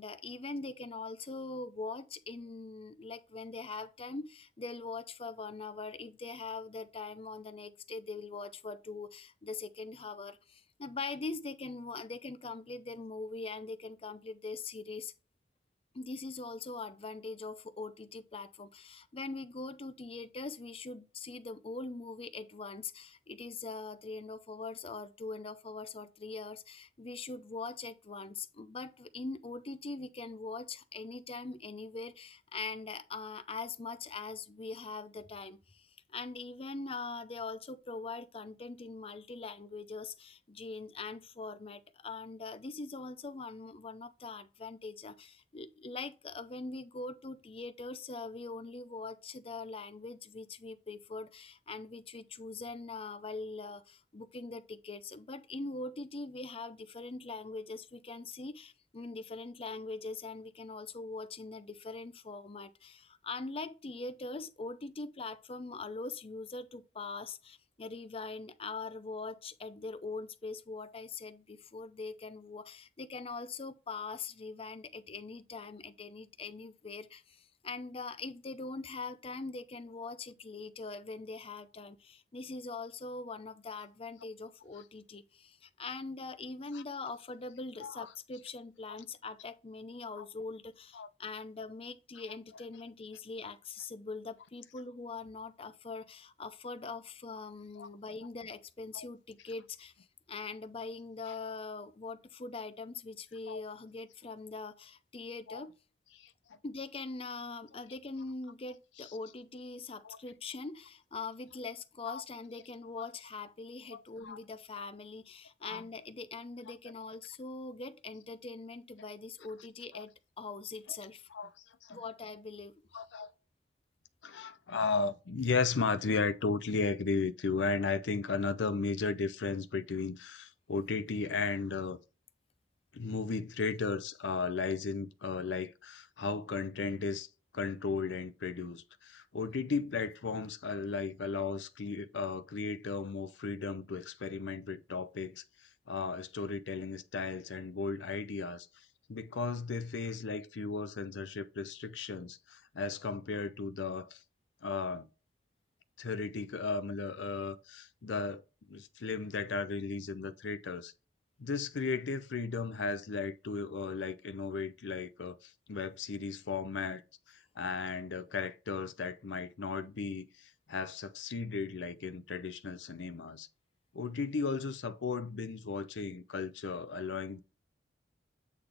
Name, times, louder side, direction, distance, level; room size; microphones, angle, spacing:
voice 1, 0.0-15.1 15.9-99.9 100.3-105.7 106.6-121.3 121.9-122.7, left 3 dB, 30° left, 0.6 m, -42 dB
voice 2, 87.8-88.1 88.9-89.0 90.2-90.3 90.9-91.1 92.2-92.6 97.8-97.9 98.2-98.3 98.9-99.0 101.3-101.4 103.5-103.6 105.5-105.7 108.9-109.1 110.0-110.2 112.0-112.2 113.0-113.1 113.9-114.4 115.6-115.9 119.9-120.1 120.9-121.0 121.3-121.5 121.8-122.0 122.9-123.3 124.2-132.0 132.9-137.3 137.5-145.4 145.9-148.7 149.1-154.2 154.6-155.1 156.0-158.4 158.7-160.9 161.4-167.0 167.3-173.5 173.9-177.4, left 4 dB, 85° left, 0.5 m, -35 dB
8.4 x 3.9 x 3.4 m
head